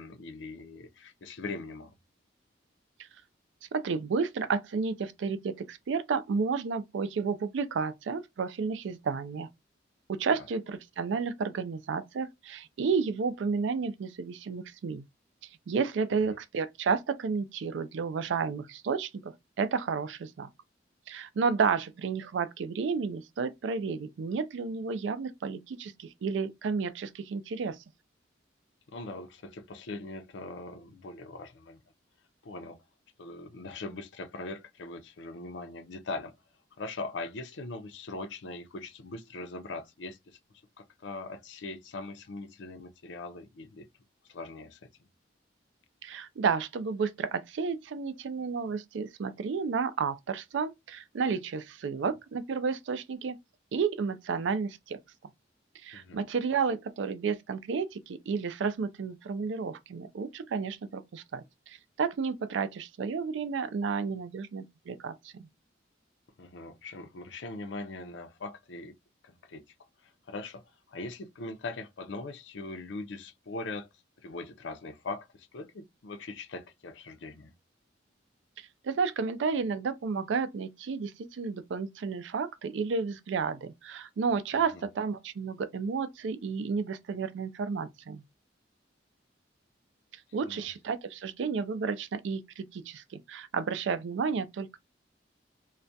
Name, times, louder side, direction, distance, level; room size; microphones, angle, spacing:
voice 1, 0.0-1.9 10.4-10.5 16.1-16.3 28.9-31.8 32.4-32.8 33.2-36.3 36.8-40.4 40.8-43.9 44.2-44.8 51.9-52.0 55.9-56.2 66.4-68.9 69.2-69.6 70.0-70.6 70.9-73.9 74.2-77.5 84.7-84.8 90.4-90.7, left 3 dB, 75° left, 0.5 m, -41 dB
voice 2, 3.7-9.5 10.1-15.0 15.7-20.5 21.1-27.8 46.0-53.4 53.7-55.0 55.8-65.5 78.6-88.2 90.3-94.8, right 5 dB, 80° right, 0.4 m, -31 dB
2.3 x 2.1 x 2.6 m
head